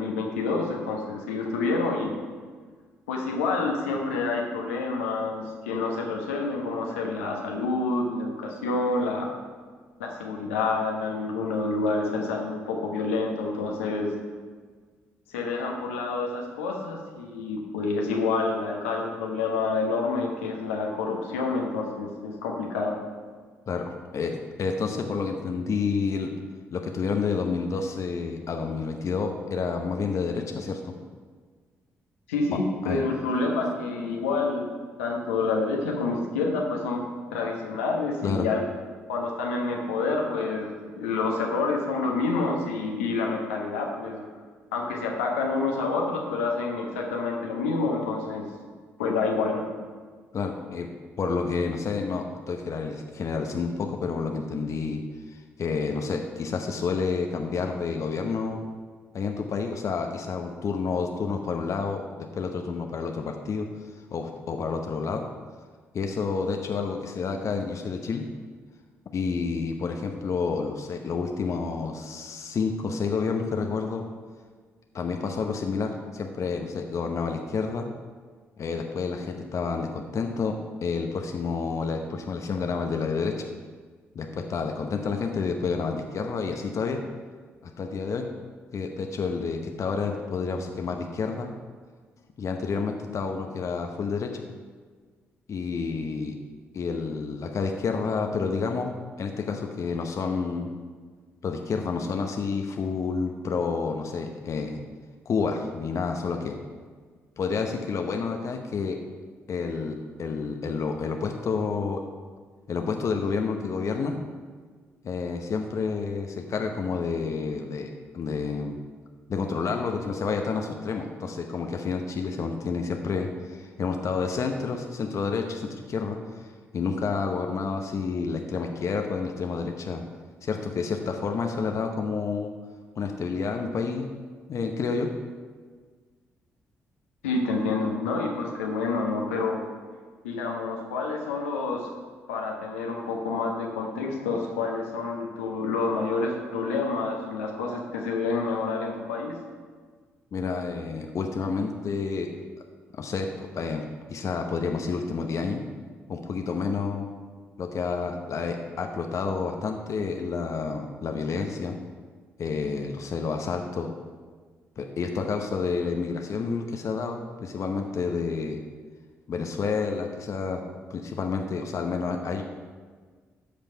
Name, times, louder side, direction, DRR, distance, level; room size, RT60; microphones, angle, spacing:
voice 1, 0.0-2.1 3.1-9.3 10.0-14.1 15.3-22.9 32.3-34.7 35.0-37.0 37.3-38.6 39.1-44.3 44.7-48.5 49.0-49.6 137.2-139.6 140.2-141.9 142.3-149.4, left 3 dB, 80° left, 0 dB, 1.2 m, -28 dB
voice 2, 23.7-26.3 26.7-30.9 32.8-33.0 38.2-38.5 50.3-50.9 51.2-55.0 55.3-58.6 59.1-63.7 64.1-65.2 65.9-68.3 69.1-74.0 74.9-77.9 78.6-80.6 80.8-83.5 84.1-87.0 87.6-88.3 88.7-91.5 92.4-94.4 95.5-96.3 96.7-98.9 99.2-100.7 101.4-104.8 105.2-106.6 107.4-109.0 109.5-112.0 112.7-114.1 115.0-118.8 119.3-126.5 126.7-130.0 130.4-132.5 133.0-134.1 134.5-135.1 150.3-152.3 153.0-155.6 156.1-157.1 157.6-161.8 162.4-163.9 164.8-168.6 169.3-170.6 170.9-172.4, left 5 dB, 50° left, 4 dB, 0.9 m, -29 dB
13.5 x 5.2 x 5.5 m, 1.5 s
hypercardioid pair, 40°, 7 cm